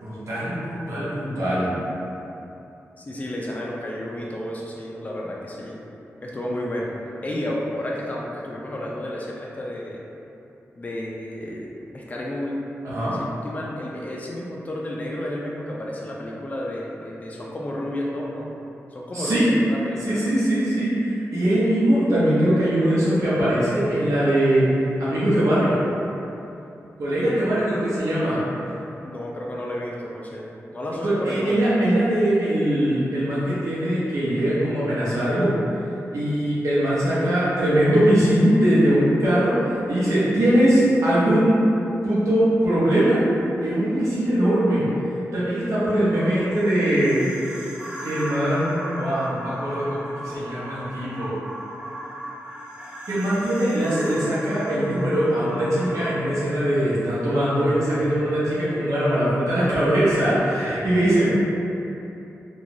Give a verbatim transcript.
Brutal, brutal, brutal. Sí, sí, la escena de los cayos y todo eso, sí, la verdad que sí, estuvo muy bueno. Ey, ahora que estamos, que estuvimos hablando de la escena esta de, de Scary Movie, si no Ajá. estoy mal, el, ese mismo actor del negro es el mismo que aparece en la película de, de, de Son como rubias dos, ¿no? Son como rubias, Sí, una sí, película. sí, sí, sí. Y él mismo también creo que hay uno de esos que aparece en la de Amigos de Barrio. Colegas de Barrio creo que se llama. No, creo que no la he visto, no sé. No la Y asocio con, con el es, la, nombre. es la de el, el man que tiene que llegan como a amenazarlo y el man saca tremendo misil desde un carro y dice, ¿tienes algún puto problema? Y es un misil enorme. También está por el meme este de que el man, wow, no me acuerdo cómo es que se llama el tipo. Que el man tiene, le, hace- le saca el número a una chica en una escena de están tomando y le saca el número a una chica con un arma, la apunta a la cabeza y le dice,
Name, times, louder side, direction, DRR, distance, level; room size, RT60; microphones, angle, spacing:
voice 1, 0.0-1.7 12.8-13.1 19.1-19.5 20.0-24.7 25.0-25.8 27.0-28.4 31.0-35.5 36.1-41.5 42.0-43.2 43.6-44.9 45.3-47.2 48.0-51.4 53.1-61.3, right 1 dB, 85° right, -10 dB, 0.7 m, -21 dB
voice 2, 3.0-5.8 6.2-6.9 7.2-10.0 10.8-12.6 13.2-18.5 18.9-20.2 28.8-31.6, left 1 dB, 30° left, -3 dB, 0.4 m, -31 dB
sound 1, 46.2-56.1, right 1 dB, 15° right, 0.6 m, -37 dB
2.9 x 2.2 x 2.5 m, 2.8 s
cardioid pair, 60°, 5 cm